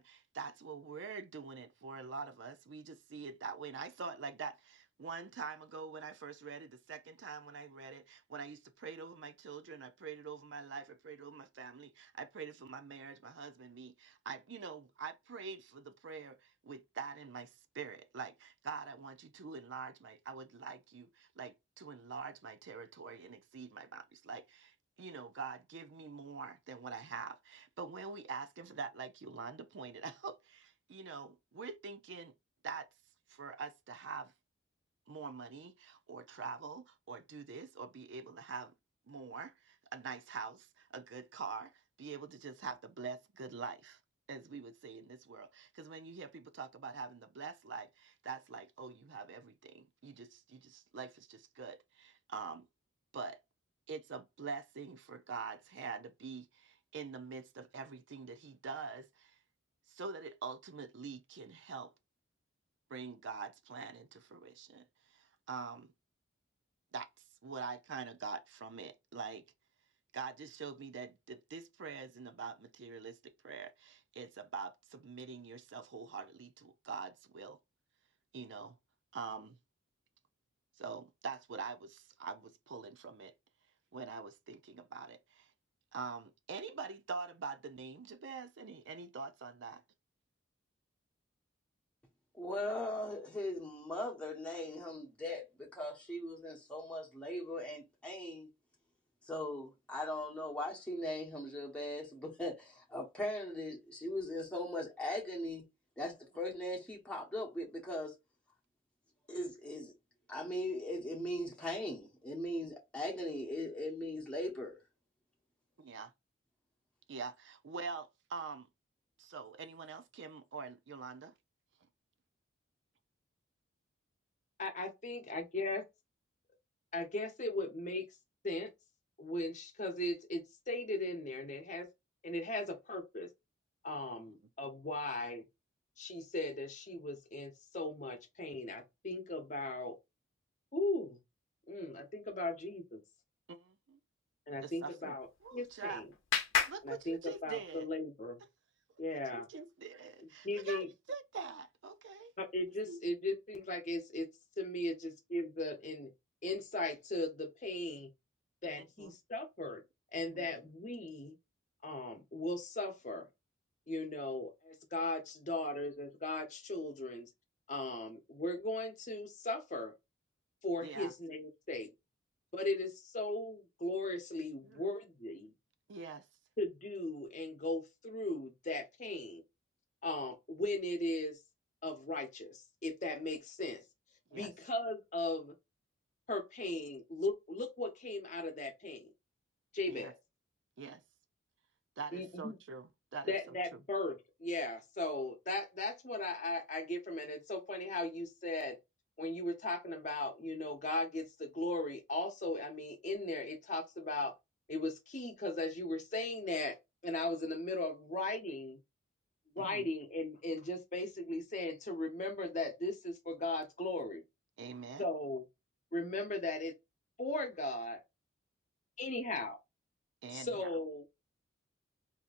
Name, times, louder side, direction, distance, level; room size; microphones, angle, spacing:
voice 1, 0.0-32.3 32.6-32.9 33.3-34.3 35.1-38.7 39.1-41.7 42.0-44.0 44.3-52.7 53.1-53.4 53.9-59.4 59.9-61.9 62.9-64.9 65.1-65.9 66.9-67.1 67.4-69.5 70.1-77.6 78.3-78.8 79.1-79.6 80.8-83.3 83.9-85.5 85.9-89.8 115.8-116.1 117.1-118.7 119.2-121.3 143.5-144.0 144.6-146.0 146.6-147.8 149.1-152.3 152.9-153.1 159.0-159.2 160.3-160.6 170.8-171.1 174.6-174.9 175.9-176.3 184.3-184.5 189.9-190.1 190.8-191.0 192.0-193.8 209.6-209.9 214.6-215.0 220.2-220.7, right 5 dB, 70° right, 0.5 m, -45 dB
voice 2, 92.3-98.5 99.2-105.6 106.0-108.1 109.3-109.9 110.3-114.8, left 1 dB, 5° left, 1.1 m, -39 dB
voice 3, 124.6-125.8 126.9-128.1 128.4-128.7 129.2-131.9 132.2-133.3 133.8-135.4 136.0-140.0 140.7-141.2 141.7-143.0 144.5-145.3 145.5-146.1 146.8-148.4 149.0-149.5 150.4-150.9 152.4-154.3 154.6-156.1 156.4-158.1 158.6-159.8 160.1-161.4 161.8-163.3 163.9-167.3 167.7-169.9 170.6-171.9 172.5-175.5 176.6-179.4 180.0-181.4 181.8-183.8 184.3-185.5 186.3-189.1 189.7-190.1 192.1-192.5 193.3-198.8 199.2-204.3 204.7-206.8 207.0-208.8 209.6-214.2 215.0-215.4 215.9-216.7 217.2-218.0 219.0-219.6 220.3-221.0, left 2 dB, 40° left, 0.8 m, -38 dB
Clapping, 145.2-147.8, left 7 dB, 85° left, 0.7 m, -37 dB
3.7 x 2.8 x 2.5 m
head